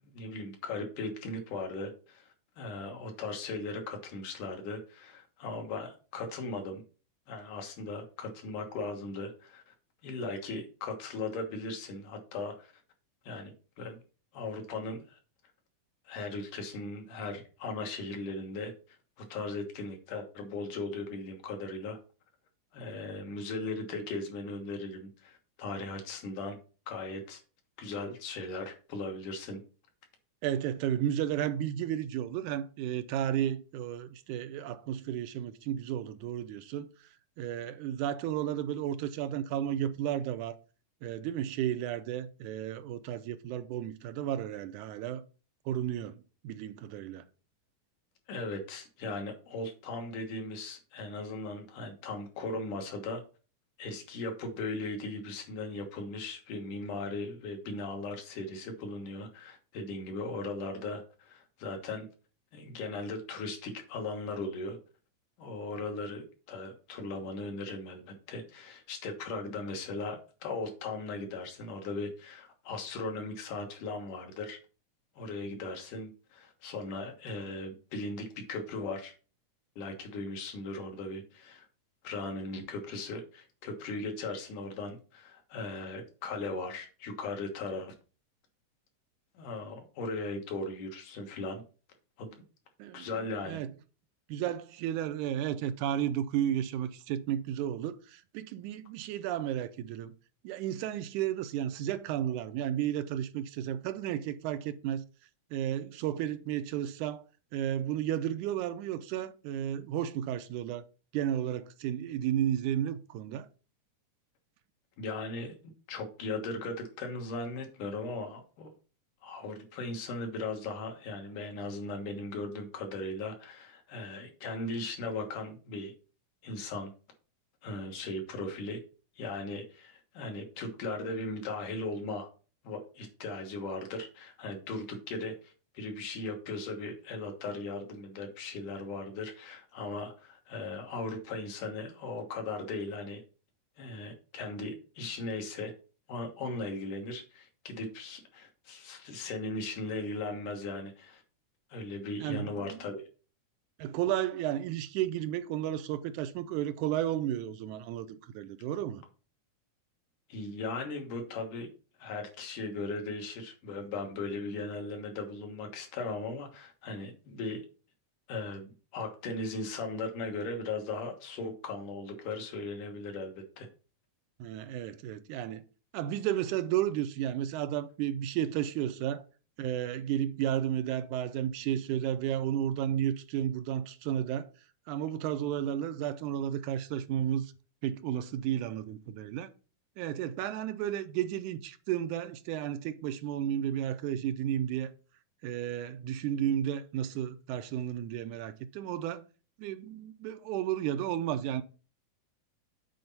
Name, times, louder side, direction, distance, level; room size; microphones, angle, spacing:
voice 1, 0.1-6.8 7.3-9.7 10.0-12.7 13.2-14.0 14.3-15.2 16.1-18.7 19.3-22.0 22.7-26.6 26.9-27.4 27.8-29.6 48.3-53.2 53.8-62.1 62.5-64.8 65.4-74.6 75.2-79.1 79.8-81.7 82.0-87.9 89.3-91.6 92.2-92.3 92.9-93.6 115.0-115.5 115.9-118.7 119.2-125.9 126.4-126.9 127.6-128.8 129.2-132.3 132.6-143.2 143.8-145.7 146.1-151.2 151.7-153.1 160.3-161.7 162.0-167.6 168.3-173.7, left 3 dB, 80° left, 3.0 m, -38 dB
voice 2, 30.4-36.9 37.4-40.6 41.0-45.2 45.7-47.2 92.8-93.1 93.4-93.7 94.3-100.1 100.4-105.0 105.5-107.2 107.5-110.9 111.1-113.5 152.2-152.8 153.8-159.0 174.4-175.6 175.9-179.2 179.6-184.5 184.9-187.5 187.8-189.5 190.0-194.9 195.4-199.2 199.6-201.6, right 11 dB, 85° right, 2.0 m, -33 dB
7.9 x 4.2 x 5.4 m
omnidirectional pair, 3.6 m